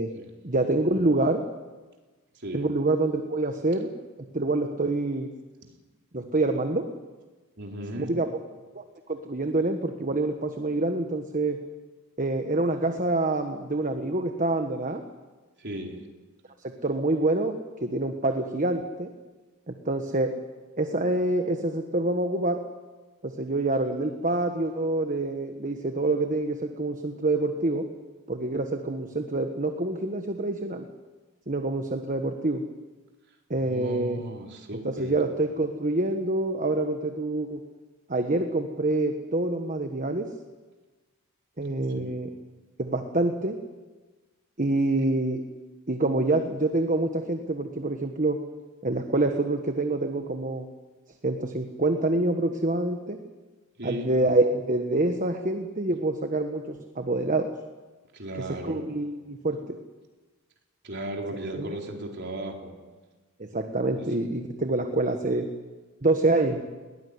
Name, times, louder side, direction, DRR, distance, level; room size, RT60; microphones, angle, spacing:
voice 1, 0.4-1.4 2.5-3.9 4.3-5.3 6.1-6.8 8.1-8.3 8.7-8.8 9.1-11.6 12.2-15.0 16.8-19.1 19.7-20.3 20.8-22.6 23.2-27.8 28.3-30.9 31.5-32.6 33.5-34.2 34.8-37.6 38.1-40.3 41.6-42.3 42.8-43.6 44.6-45.4 45.9-48.4 48.8-50.6 51.2-53.2 53.8-57.5 58.3-59.8 61.5-61.8 63.4-65.5 66.0-66.6, right 2 dB, 35° right, 5 dB, 1.4 m, -26 dB
voice 2, 2.3-2.7 7.6-8.1 15.6-16.0 33.6-35.2 41.9-42.1 53.8-54.1 58.1-58.8 60.8-62.7 64.0-64.1, right 1 dB, 50° right, 1 dB, 4.1 m, -36 dB
21.0 x 19.0 x 9.7 m, 1.3 s
head